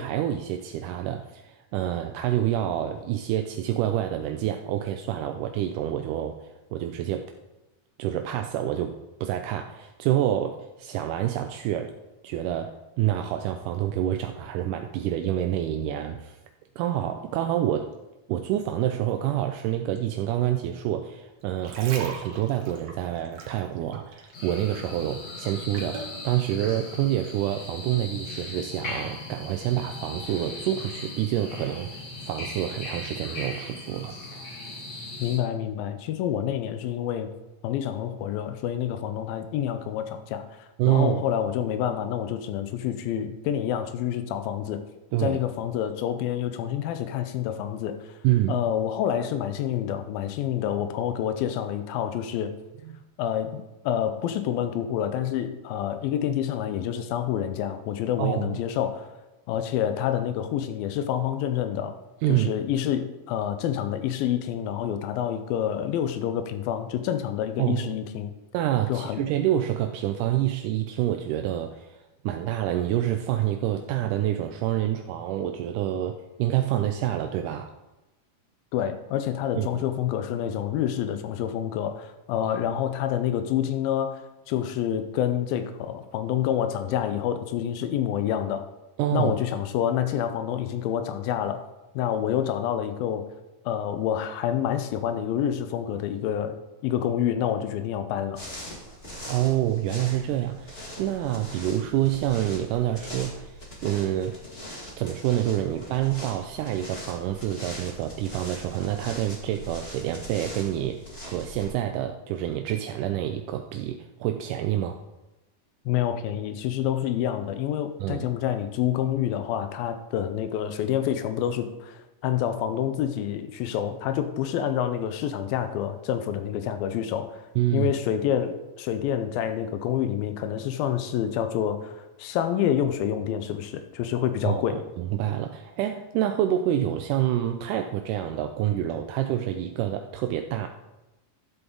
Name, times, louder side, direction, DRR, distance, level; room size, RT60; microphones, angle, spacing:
voice 1, 0.0-7.3 8.0-11.9 12.2-16.4 16.8-17.9 18.3-34.2 40.8-41.2 45.1-45.4 48.2-48.6 52.8-53.0 58.2-58.6 62.2-62.5 67.6-67.9 68.5-72.0 72.2-77.8 79.6-79.8 82.6-82.7 89.0-89.3 99.2-104.4 105.0-115.0 118.0-118.3 127.6-127.9 134.4-140.7, right 12 dB, 80° right, 5 dB, 1.9 m, -27 dB
sound 1, 21.4-24.5 24.8-26.2 26.8-26.9, right 4 dB, 60° right, 2.1 m, -40 dB
sound 2, 24.3-35.4, left 2 dB, 50° left, 3.1 m, -38 dB
voice 2, 35.2-37.3 37.6-44.8 45.2-48.1 48.5-52.5 53.2-59.1 59.5-62.0 62.3-68.3 68.9-69.2 78.7-88.7 89.1-91.7 92.0-93.3 93.7-98.4 115.9-127.5 127.7-134.8, left 10 dB, 90° left, 9 dB, 2.5 m, -28 dB
sound 3, 98.3-111.7, equal, 25° left, 1.4 m, -41 dB
12.5 x 7.9 x 3.9 m, 1.0 s
omnidirectional pair, 4.1 m